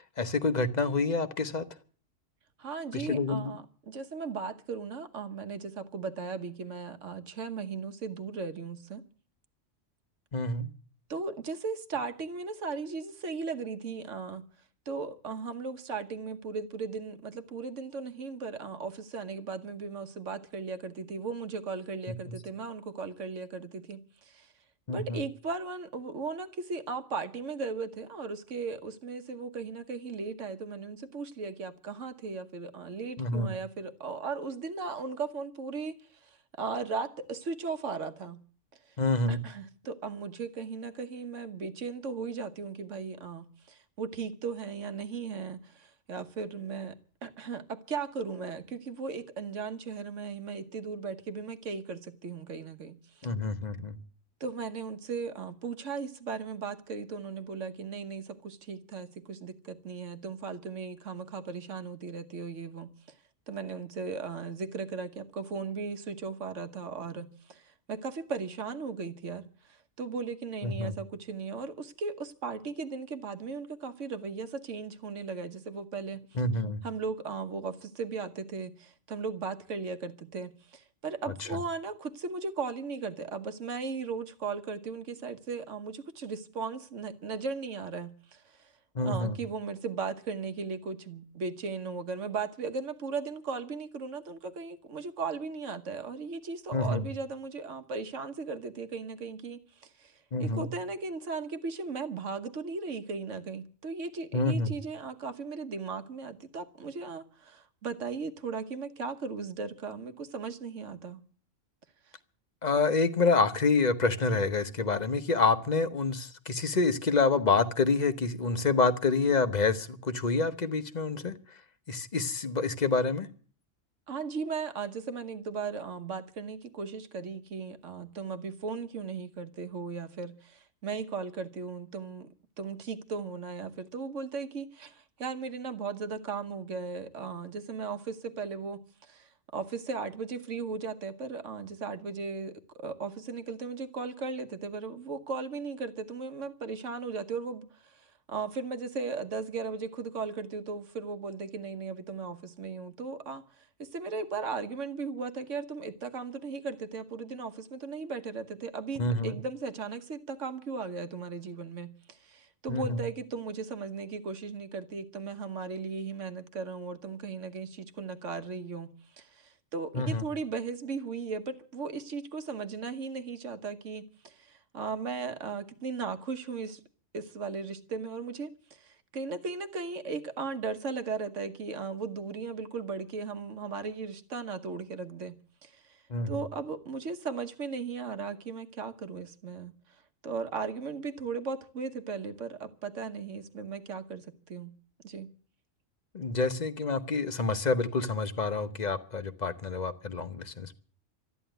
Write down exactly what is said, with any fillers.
ऐसी कोई घटना हुई है आपके साथ हाँ जी पिछले दिनों में? अ, जैसे मैं बात करूँ ना अ, मैंने जैसे आपको बताया अभी कि मैं अ, छह महीनों से दूर रह रही हूँ उससे। हुँ, हुँ। तो जैसे स्टार्टिंग में ना सारी चीज़ें सही लग रही थी अ, तो अ, हम लोग स्टार्टिंग में पूरे पूरे दिन मतलब पूरे दिन तो नहीं पर अ, ऑफिस से आने के बाद में भी मैं उससे बात कर लिया करती थी, वो मुझे कॉल कर लिया करते थे, मैं उनको कॉल कर लिया करती थी। हुँ, बट हुँ। एक बार वन वो ना किसी आप पार्टी में गए हुए थे और उसके उसमें से वो कहीं न कहीं लेट आए, तो मैंने उनसे पूछ लिया कि आप कहाँ थे या फिर अ, लेट क्यों आए या हाँ, फिर औ और उस दिन ना उनका फ़ोन पूरी अ, रात स्विच ऑफ आ रहा था। हुँ, हुँ। तो अब मुझे कहीं न कहीं मैं बेचैन तो हो ही जाती हूँ कि भाई अ, वो ठीक तो हैं या नहीं हैं या फिर मैं अब क्या करूँ मैं? क्योंकि वो एक अनजान शहर में है, मैं इतनी दूर बैठ के भी मैं क्या ही कर सकती हूँ कहीं न कहीं। हुँ, हुँ, हुँ, हुँ। तो मैंने उनसे अ, पूछा इस बारे में बात करी तो उन्होंने बोला कि नहीं, नहीं सब कुछ ठीक था, ऐसी कुछ दिक्कत नहीं है, तुम फालतू में ही खामख़ा परेशान होती रहती हो ये वो। तो मैंने उनसे अ, ज़िक्र करा कि आपका फ़ोन भी स्विच ऑफ आ रहा था और मैं काफ़ी परेशान हो गई थी यार। तो बोले कि नहीं, हुँ, नहीं ऐसा हुँ। कुछ नहीं है और उसके उस पार्टी के दिन के बाद में उनका काफ़ी रवैया सा चेंज होने लगा है। जैसे वो पहले हुँ, हम हुँ। लोग अ, वो ऑफ़िस से भी आते थे, तो हम लोग बात कर लिया करते थे। पर अब अच्छा। वो है ना खुद से मुझे कॉल ही नहीं करते, अब बस मैं ही रोज़ कॉल करती हूँ उनकी साइड से अ, मुझे कुछ रिस्पॉन्स न नज़र नहीं आ रहा है हुँ, अ, कि वो हुँ। मेरे से बात करने के लिए कुछ बेचैन हो। अगर मैं बात भी अगर मैं पूरा दिन कॉल भी नहीं करूँ ना, तो उनका कहीं मुझे कॉल भी नहीं आता है और ये चीज़ तो हुँ, और भी हुँ। ज़्यादा मुझे अ, परेशान सी कर देती है कहीं न कहीं कि हुँ, एक होता है ना हुँ। कि इंसान के पीछे मैं भाग तो नहीं रही कहीं न कहीं। तो ये ची हुँ, ये हुँ। चीज़ें अ, काफ़ी मेरे दिमाग में आती, तो आप मुझे अ, बताइए थोड़ा कि मैं क्या करूँ इस डर का? मेरे को समझ नहीं आता। अ, एक मेरा आखिरी प्रश्न रहेगा इसके बारे में कि आपने उनस किसी से इसके अलावा बात करी है? किसी उनसे बात करी है या बहस कुछ हुई है आपके बीच में उनसे? इस इस ब इसके बारे में? हाँ जी, मैं अ, जैसे मैंने एक दो बार अ, बात करने की कोशिश करी कि अ, तुम अभी फ़ोन क्यों नहीं करते हो या फिर मैं ही कॉल करती हूँ, तुम तुम ठीक तो हो ना? या फिर तो वो बोलता है कि यार मेरे ना बहुत ज़्यादा काम हो गया है। अ, जैसे मैं ऑफ़िस से पहले वो ऑफ़िस से आठ बजे फ्री हो जाते हैं पर अ, जैसे आठ बजे अ, ऑफ़िस से निकलते मुझे कॉल कर लेते थे पर वो कॉल भी नहीं करते, तो मैं मैं परेशान हो जाती हूँ और वो अ, फिर मैं जैसे दस ग्यारह बजे खुद कॉल करती हूँ तो फिर वो बोलते हैं कि नहीं, नहीं अभी तो मैं ऑफ़िस में ही हूँ। तो अ, इससे मेरा एक बार आर्ग्यूमेंट भी हुआ था कि यार तुम इतना काम तो नहीं करते थे, आप पूरे दिन ऑफ़िस में तो नहीं बैठे रहते थे, अभी हुँ, एकदम हुँ। से अचानक से इतना काम क्यों आ गया है तुम्हारे जीवन में? तो हुँ, बोलता है कि हुँ। तुम मुझे समझने की कोशिश नहीं करती, एक तो मैं हमारे लिए ही मेहनत कर रहा हूँ और तुम कहीं न कहीं इस चीज़ को नकार रही हो। तो हुँ, ये थोड़ी हुँ। बहस भी हुई है बट वो इस चीज़ को समझना ही नहीं चाहता कि अ, मैं अ, कितनी नाखुश हूँ इस इस वाले रिश्ते में और मुझे कहीं न कहीं न कहीं एक अ, डर सा लगा रहता है कि अ, वो दूरियाँ बिल्कुल बढ़ के हम हमारा ये रिश्ता ना तोड़ के रख दें। हुँ, तो हुँ। अब मुझे समझ में नहीं आ रहा कि मैं क्या करूँ इसमें? तो और आर्ग्यूमेंट भी थोड़े बहुत हुए थे पहले पर अब पता नहीं इसमें मैं क्या कर सकती हूँ? जी। जैसे कि मैं आपकी समस्या बिल्कुल समझ पा रहा हूँ कि आपका जो पार्टनर है वो आपका लॉन्ग डिस्टेंस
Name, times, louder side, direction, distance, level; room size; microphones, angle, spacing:
voice 1, 0.2-1.7 2.9-3.5 10.3-10.7 22.3-22.4 24.9-25.2 33.2-33.5 39.0-39.4 53.2-54.0 70.6-70.9 76.3-76.8 88.9-89.4 96.7-97.1 100.3-100.7 104.3-104.7 112.6-121.3 121.9-123.3 159.0-159.4 162.7-163.0 169.9-170.2 186.1-186.4 196.1-200.8, left 3 dB, 35° left, 1.0 m, -27 dB
voice 2, 2.6-9.0 11.1-14.5 14.9-24.5 24.9-35.9 36.2-38.4 38.9-39.0 39.3-53.3 54.4-62.9 63.5-76.4 76.8-88.7 89.0-111.2 124.1-132.3 132.6-176.8 177.1-189.8 190.2-194.7 195.0-195.3, right 4 dB, 70° right, 1.5 m, -37 dB
13.5 x 10.5 x 9.0 m
omnidirectional pair, 1.3 m